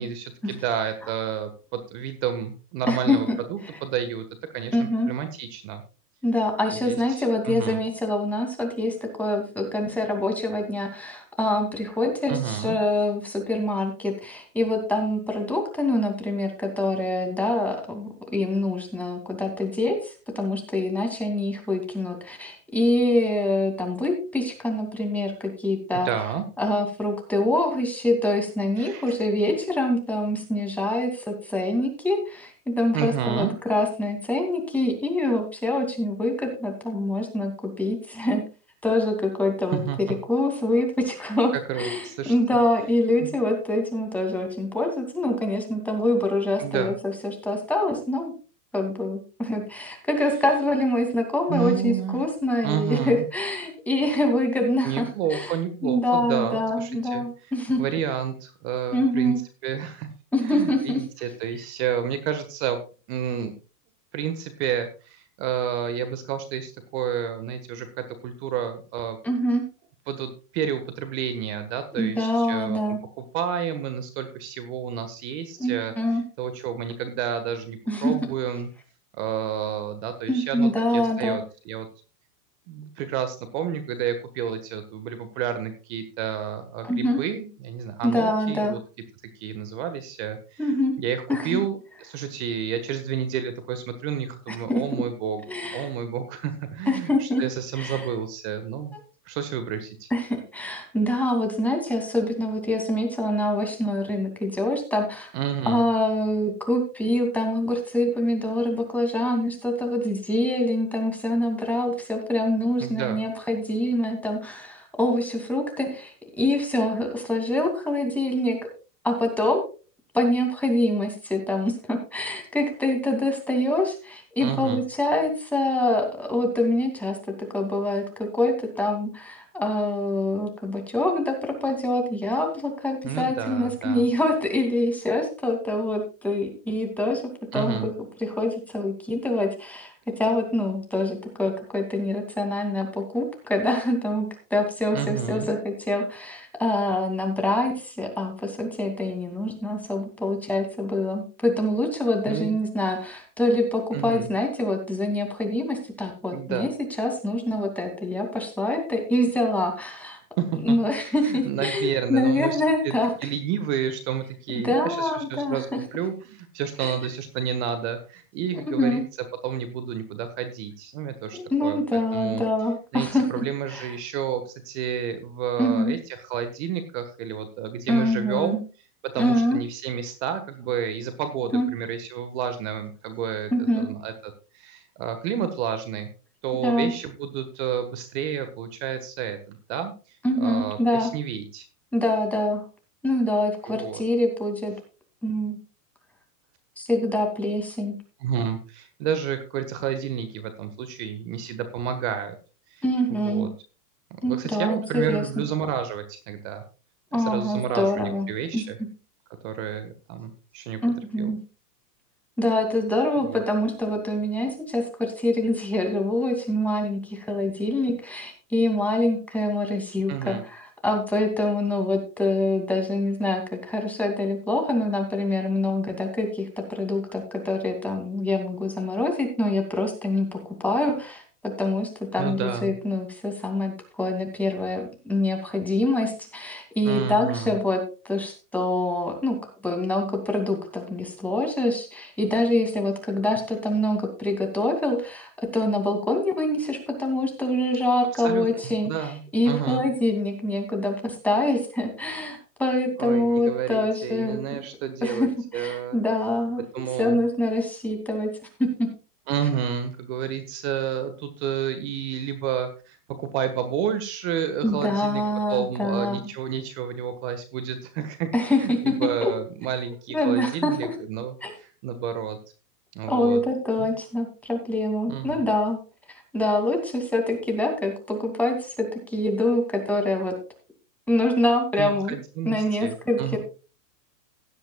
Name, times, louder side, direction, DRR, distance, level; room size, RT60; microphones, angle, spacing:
voice 1, 0.0-4.2 4.5-4.8 5.1-5.8 6.7-7.8 12.3-12.8 25.9-26.4 28.8-29.2 32.9-33.5 39.7-40.2 41.5-42.3 43.2-43.3 46.6-47.0 51.5-52.2 52.6-53.2 54.8-57.2 57.8-59.3 59.6-60.1 60.4-62.8 63.1-63.5 64.1-69.2 70.1-72.8 73.2-75.9 76.4-78.7 79.2-81.9 82.7-88.8 89.3-90.6 91.0-95.4 95.7-98.9 99.2-100.1 105.3-105.9 112.8-113.2 124.4-124.8 133.0-134.1 137.5-137.9 144.9-145.5 152.3-152.6 153.9-154.3 156.3-156.7 160.4-160.8 161.2-162.6 162.8-162.9 163.2-169.0 169.4-172.4 172.9-176.0 176.3-178.6 179.0-183.5 183.8-186.1 186.4-189.9 190.4-191.7 193.6-194.0 198.2-202.3 202.7-202.8 203.1-203.5 204.2-206.6 207.1-208.8 209.4-210.8 211.2-211.3 213.3-213.4 220.1-220.4 232.2-232.7 236.8-237.6 248.2-249.2 249.4-249.9 253.0-256.0 256.6-257.2 259.3-265.2 265.5-272.4 272.9-273.4 273.8-273.9 275.1-275.5 281.7-283.4, right 9 dB, 40° right, 10 dB, 1.6 m, -30 dB
voice 2, 2.9-3.4 4.7-5.1 6.2-26.1 26.6-38.4 38.8-39.8 40.3-48.3 48.7-55.5 55.8-57.8 58.9-59.4 60.3-61.0 69.2-69.6 71.9-73.0 75.6-76.2 77.9-78.1 80.3-81.4 86.9-87.2 88.0-88.8 90.6-91.0 91.3-91.6 94.5-95.0 95.5-95.8 96.9-97.4 97.8-98.0 100.1-105.3 105.7-118.6 119.0-119.7 120.1-127.2 127.5-137.9 138.2-139.9 140.2-156.7 157.0-160.2 160.6-163.1 164.5-165.8 166.8-166.9 168.5-169.0 171.3-173.4 173.7-173.8 175.6-175.9 177.9-178.6 179.2-179.6 181.5-181.7 183.5-183.9 186.6-186.9 190.2-191.1 191.9-192.6 193.0-194.7 195.2-195.6 196.8-197.9 202.8-203.5 204.2-205.2 207.1-208.3 208.5-208.6 210.8-211.4 212.4-233.7 234.0-239.4 239.6-248.9 249.3-254.6 255.0-255.3 255.5-256.6 257.0-258.3 258.6-258.9 259.5-259.6 264.6-266.3 268.3-269.3 270.1-270.9 271.4-271.5 273.1-275.8 276.3-280.3 281.1-282.2 282.4-283.4, left 1 dB, 5° left, 2 dB, 2.5 m, -25 dB
16.5 x 11.5 x 2.3 m, 0.33 s
hypercardioid pair, 145°, 49 cm